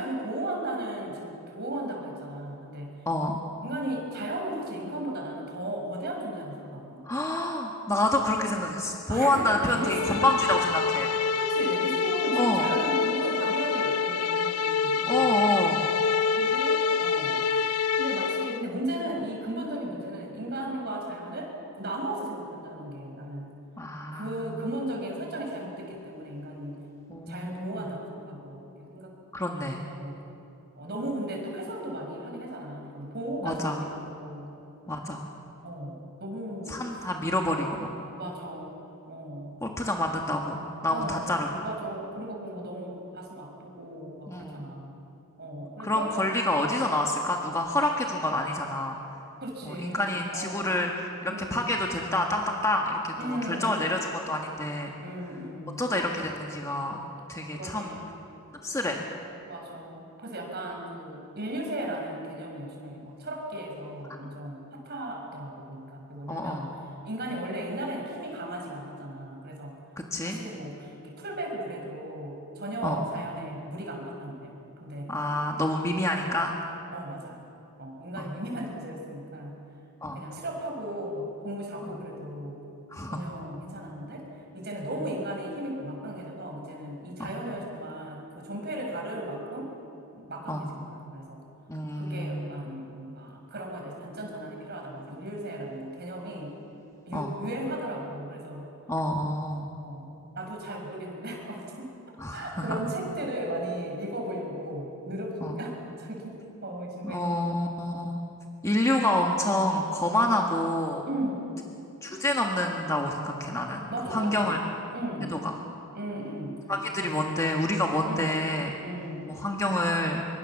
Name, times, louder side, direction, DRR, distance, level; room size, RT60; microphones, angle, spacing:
voice 1, 0.0-2.9 3.6-7.0 9.1-10.3 11.4-15.3 16.3-17.4 18.0-23.5 24.1-26.8 27.3-29.1 29.9-30.2 30.8-34.5 35.6-36.8 38.1-39.6 40.9-45.0 45.4-46.1 49.4-50.9 51.3-51.7 53.2-54.0 55.0-55.9 57.5-58.0 59.5-66.7 67.0-69.8 70.2-74.5 74.8-75.1 76.9-77.4 77.8-79.5 80.1-82.6 83.1-89.8 90.2-91.4 92.0-96.6 97.1-98.7 99.8-101.9 102.3-107.3 110.1-110.4 111.0-111.6 113.9-114.5 114.9-115.4 116.0-116.6 117.0-117.3 118.1-118.5 118.8-119.4, right 1 dB, 45° right, 1 dB, 5.8 m, -36 dB
voice 2, 3.1-3.4 7.0-11.1 12.4-12.7 15.1-15.9 23.8-24.7 27.1-27.9 29.3-29.8 33.4-33.8 34.9-35.2 36.7-37.9 39.6-41.6 44.3-44.6 45.8-49.0 49.6-54.9 55.8-57.0 57.3-57.9 58.6-59.0 60.7-60.8 66.3-66.7 70.1-70.4 72.8-73.0 75.1-76.6 78.2-78.3 80.0-80.2 81.8-82.0 82.9-83.2 84.9-85.0 87.2-87.4 90.5-90.7 91.7-92.7 97.1-97.3 98.9-99.7 102.2-102.9 105.4-105.6 107.0-108.2 108.6-111.0 112.0-114.6 115.3-115.5 116.7-118.8 119.3-120.2, left 1 dB, 15° left, 1 dB, 1.6 m, -28 dB
sound 1, 9.8-18.6, left 5 dB, 80° left, 0.5 m, -26 dB
25.5 x 24.0 x 7.3 m, 2.9 s
head